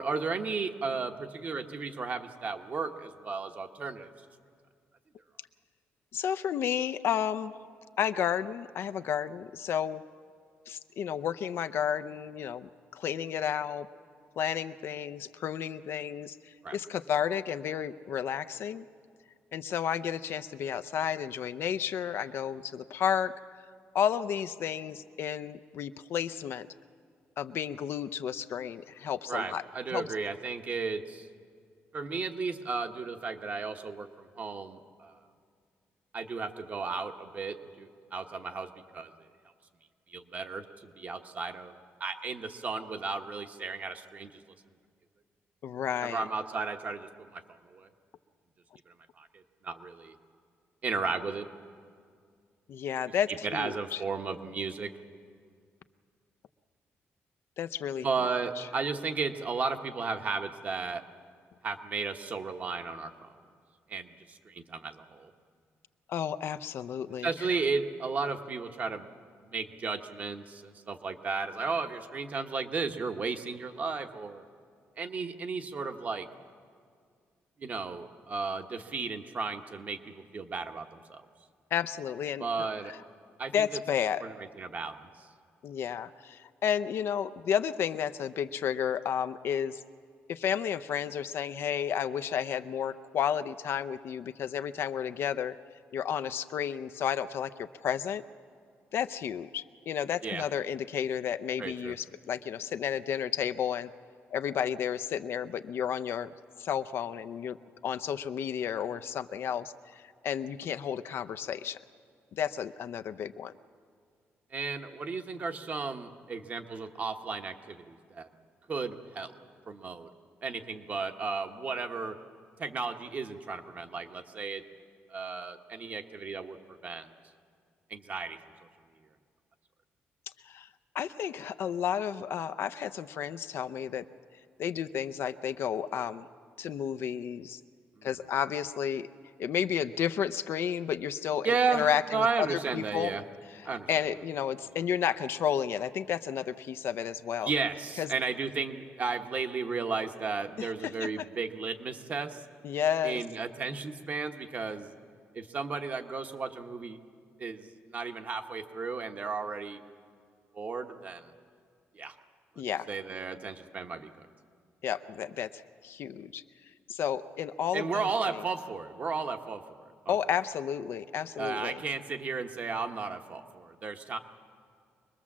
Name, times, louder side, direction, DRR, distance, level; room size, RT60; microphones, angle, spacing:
voice 1, 0.0-4.1 16.6-16.8 29.3-31.3 31.9-35.2 36.1-39.1 40.1-44.4 46.1-47.4 47.7-47.9 48.9-50.2 50.8-51.5 53.3-54.9 58.0-61.0 61.6-63.3 63.9-65.3 67.2-69.1 69.4-74.4 75.0-76.3 77.6-81.2 82.4-82.9 83.4-83.8 84.2-85.0 100.2-100.4 101.6-101.9 114.5-118.3 118.7-119.3 119.7-120.1 120.4-122.2 122.6-124.6 125.1-127.1 127.9-128.4 138.0-138.1 141.4-143.2 143.6-143.9 147.4-152.4 153.0-155.0 155.3-157.0 157.4-159.8 160.5-161.3 161.9-162.1 162.9-164.1 167.7-169.6 170.0-170.2 171.4-174.2, right 4 dB, 35° right, 7 dB, 1.1 m, -34 dB
voice 2, 6.1-7.5 8.0-10.0 10.7-13.9 14.4-18.8 19.5-23.3 23.9-26.7 27.4-29.6 29.9-30.1 45.6-46.2 52.7-54.0 57.6-58.1 58.6-58.7 66.1-67.5 81.7-82.4 82.8-83.0 83.5-84.3 85.6-89.8 90.3-95.6 95.9-98.2 98.9-103.9 104.3-106.3 106.6-107.6 107.8-111.8 112.3-113.5 130.4-130.7 130.9-134.0 134.6-136.3 136.6-137.6 138.0-139.1 139.4-143.1 143.5-147.5 148.0-148.1 150.6-151.1 152.6-153.2 162.6-162.9 164.8-166.4 166.9-168.4 170.1-171.8, left 9 dB, 60° left, 11 dB, 0.6 m, -32 dB
24.5 x 20.5 x 7.4 m, 2.2 s
cardioid pair, 145°, 5 cm